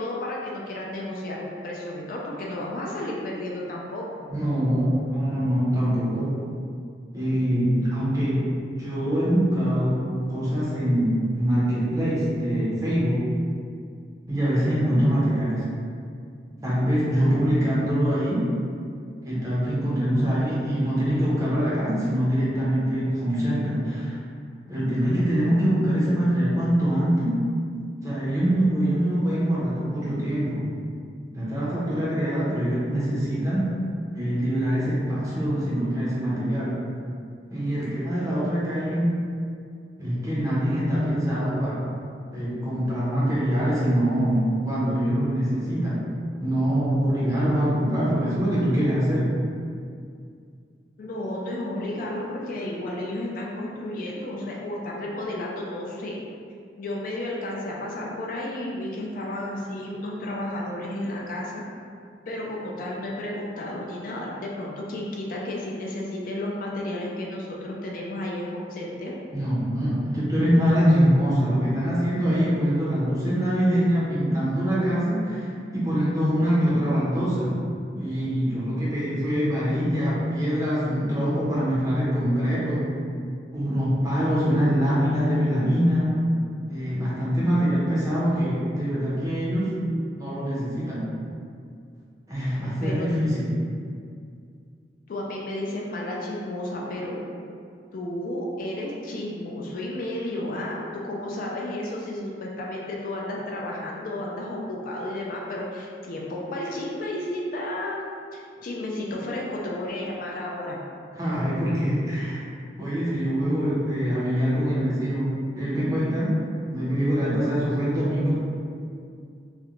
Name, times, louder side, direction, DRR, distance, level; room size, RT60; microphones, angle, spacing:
voice 1, 0.0-4.3 51.0-56.2 56.8-61.6 62.3-69.1 92.8-93.1 93.5-93.6 95.1-97.2 97.9-108.0 108.3-110.8, left 1 dB, 50° left, -3 dB, 0.3 m, -32 dB
voice 2, 4.3-6.4 7.1-8.5 8.8-10.0 10.3-13.2 14.3-15.6 16.6-18.5 19.2-24.2 24.7-27.4 28.0-30.7 31.3-33.7 34.1-36.7 37.5-39.2 40.0-41.8 42.3-46.0 46.4-49.3 69.3-77.6 78.0-83.0 83.5-86.2 86.7-91.0 92.3-93.6 111.1-112.4 112.8-116.3 116.7-118.4, equal, 20° right, -9 dB, 0.6 m, -24 dB
2.4 x 2.1 x 2.9 m, 2.3 s
head